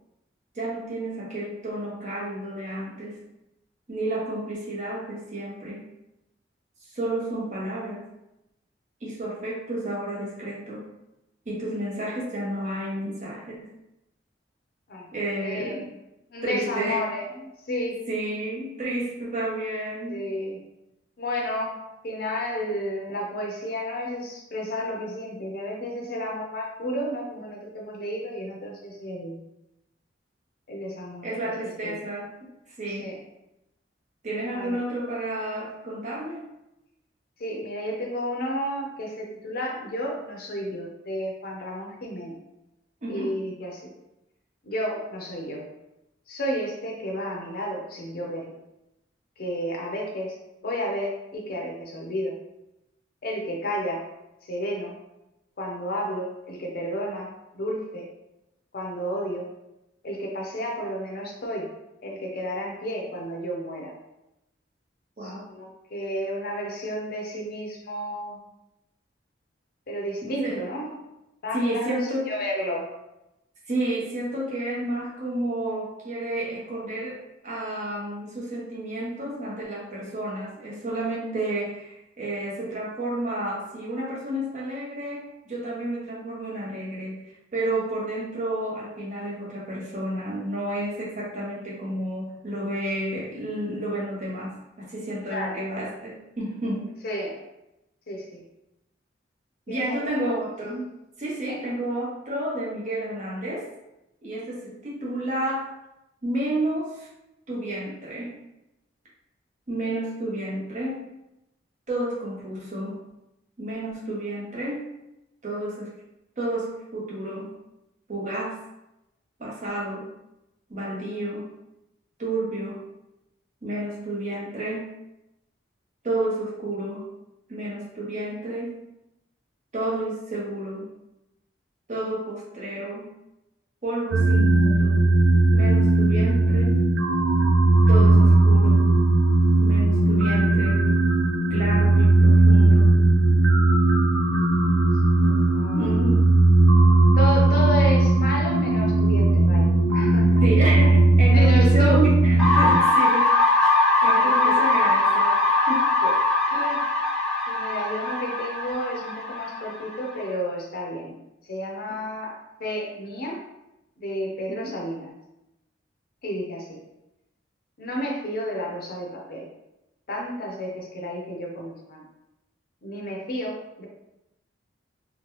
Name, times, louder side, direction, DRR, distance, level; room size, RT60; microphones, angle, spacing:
voice 1, 0.5-3.2 3.9-5.9 6.9-8.1 9.0-10.9 11.5-13.7 15.1-15.9 16.4-17.1 18.1-20.3 31.2-32.5 32.8-33.1 34.2-36.4 43.0-43.4 65.2-65.5 70.2-70.7 71.5-72.3 73.7-96.9 99.7-103.7 104.2-105.7 106.2-107.1 107.5-108.4 109.7-111.0 111.9-113.0 113.6-114.9 115.4-115.9 116.4-117.5 118.1-118.6 119.4-120.1 120.7-121.5 122.2-122.9 123.6-124.9 126.0-127.0 127.5-128.8 129.7-130.9 131.9-133.1 133.8-135.0 135.5-136.9 137.9-138.9 139.6-140.9 141.5-143.0 145.7-146.3 150.4-153.7 154.0-155.9 161.9-162.0 164.5-164.7, right 1 dB, 40° right, -5 dB, 0.8 m, -31 dB
voice 2, 15.4-15.8 16.3-18.0 20.1-20.6 21.2-21.8 22.0-29.4 30.7-31.5 31.8-31.9 32.9-33.2 34.5-34.8 37.4-42.4 43.1-43.9 44.6-45.6 46.3-48.5 49.4-50.4 50.6-52.3 53.2-54.0 54.4-55.0 55.6-58.1 58.7-59.5 60.0-61.7 62.0-63.9 65.2-68.4 69.9-70.9 71.4-72.0 72.3-72.9 95.3-95.6 97.0-97.4 98.1-98.4 99.7-100.2 101.5-101.6 145.3-146.0 147.1-150.4 151.3-152.1 154.0-154.6 156.0-156.1 156.5-156.9 157.5-161.1 161.5-163.4 164.0-165.1 166.2-166.8 167.8-169.5 170.1-172.0 172.8-173.9, equal, 55° left, 0 dB, 0.6 m, -31 dB
sound 1, 134.1-152.8, right 2 dB, 85° right, 0.3 m, -18 dB
sound 2, 152.4-160.3, left 2 dB, 5° left, 0.5 m, -21 dB
2.9 x 2.1 x 3.0 m, 0.91 s
head